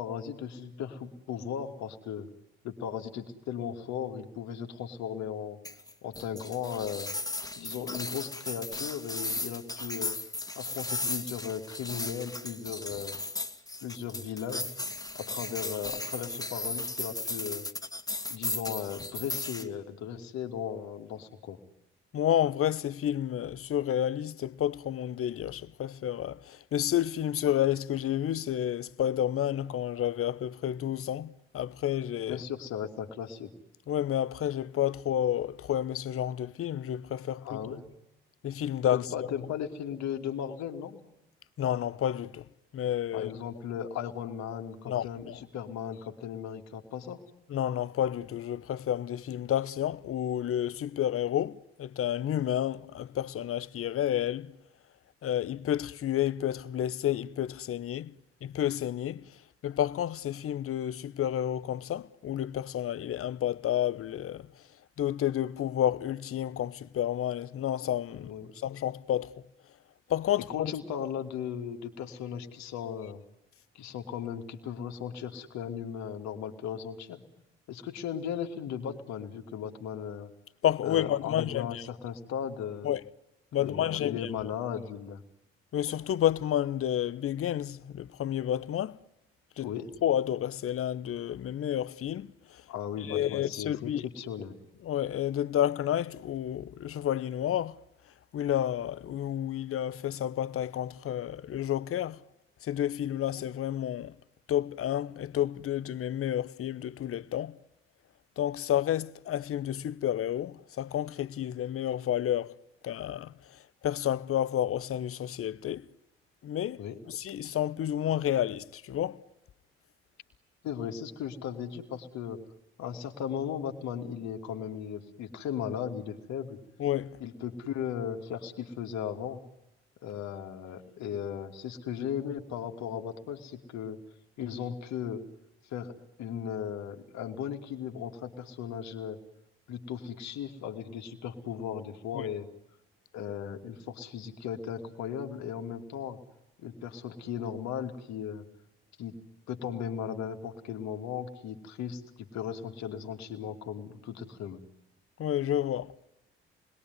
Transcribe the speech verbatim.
Parasite de super fou- pouvoir parce que le parasite était tellement fort, il pouvait se transformer en, en un grand, euh, disons, une grosse créature et il a pu euh, affronter plusieurs euh, criminels, plusieurs, euh, plusieurs vilains à travers, euh, à travers ce parasite qu'il a pu, euh, disons, euh, dresser, euh, dresser dans, dans son corps. Moi, en vrai, ces films euh, surréalistes, c'est pas trop mon délire. Je préfère. euh, Le seul film surréaliste que j'ai vu, c'est Spider-Man quand j'avais à peu près douze ans. Après, Bien j'ai. sûr, ça reste un classique. Ouais, mais après, j'ai pas trop, trop aimé ce genre de film. Je préfère Ah plutôt ouais? les films T'aimes pas, d'action. t'aimes pas les films de, de Marvel, non? Non, non, pas du tout. Par Mais. exemple, euh, Iron Man, Non, Captain, Superman, Captain America, pas ça? non, non, pas du tout. Je préfère des films d'action où le super-héros est un humain, un personnage qui est réel. Euh, il peut être tué, il peut être blessé, il peut être saigné, il peut saigner. Mais par contre, ces films de super-héros comme ça, où le personnage il est imbattable, euh, doté de pouvoirs ultimes comme Superman, et- non, ça me, Oui. ça me chante pas trop. Par Et contre, quand pour les- tu me parles là de, de personnages qui sont, euh, qui sont quand même, qui peuvent ressentir ce qu'un humain normal peut ressentir, est-ce que tu aimes bien les films de Batman, vu que Batman, euh, par, oui, euh, Batman, arrivé à j'aime un bien. certain stade, euh, Oui, que Batman, bon, j'aime il est bien. malade, il... Mais surtout Batman de Begins, le premier Batman, j'ai Oui. trop adoré, c'est l'un de mes meilleurs films. Ah oui, Batman, Et c'est c'est celui, exceptionnel. ouais, et The Dark Knight ou le Chevalier Noir, où il a, où il a fait sa bataille contre euh, le Joker. Ces deux films-là, c'est vraiment top un et top deux de mes meilleurs films de tous les temps. Donc ça reste un film de super-héros, ça concrétise les meilleures valeurs qu'un personne peut avoir au sein d'une société, mais Oui. aussi ils sont plus ou moins réalistes, tu vois? C'est vrai, c'est ce que je t'avais dit parce que à un certain moment, Batman, il est quand même, il est, il est très malade, il est faible, Oui, il peut plus euh, faire ce qu'il faisait avant. Euh, et euh, c'est ce que j'ai aimé par rapport à Batman, c'est que ils ont pu faire une, euh, un bon équilibre entre un personnage euh, plutôt fictif avec des super pouvoirs des fois oui, et euh, une force physique qui a été incroyable et en même temps une personne qui est normale, qui, euh, qui peut tomber malade à n'importe quel moment, qui est triste, qui peut ressentir des sentiments comme tout être humain. oui, je vois.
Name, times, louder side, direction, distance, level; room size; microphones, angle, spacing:
voice 1, 0.0-2.3 2.6-5.6 6.0-7.1 7.6-10.2 10.6-13.2 13.8-14.7 15.1-17.7 18.3-21.6 32.3-33.5 37.4-37.9 38.9-41.0 43.1-47.2 68.1-68.5 70.5-73.2 73.7-77.2 77.7-80.3 80.8-82.9 83.6-85.2 89.6-89.9 92.7-94.6 116.8-117.0 120.6-122.4 122.8-126.6 127.2-129.4 130.0-134.0 134.4-135.2 135.6-135.9 136.2-139.2 139.7-142.5 143.1-146.2 146.6-148.5 149.0-149.2 149.5-154.6, left 8 dB, 60° left, 2.7 m, -37 dB
sound 1, 5.6-19.7, left 2 dB, 10° left, 2.5 m, -36 dB
voice 2, 22.1-32.4 33.9-37.8 38.4-39.1 41.6-42.4 42.7-43.3 44.8-45.4 47.5-54.5 55.2-58.1 58.4-59.3 59.6-64.5 65.0-69.3 70.1-70.7 80.6-81.8 82.8-83.0 83.5-84.3 85.7-89.0 89.6-89.7 90.0-92.3 93.0-94.0 94.8-97.8 98.3-102.2 102.6-104.1 104.5-107.6 108.4-112.5 112.8-113.3 113.8-115.8 116.4-116.8 117.1-119.2 126.8-127.2 142.1-142.2 155.2-156.1, left 11 dB, 45° left, 1.0 m, -30 dB
28.5 x 21.5 x 9.6 m
hypercardioid pair, 50°, 31 cm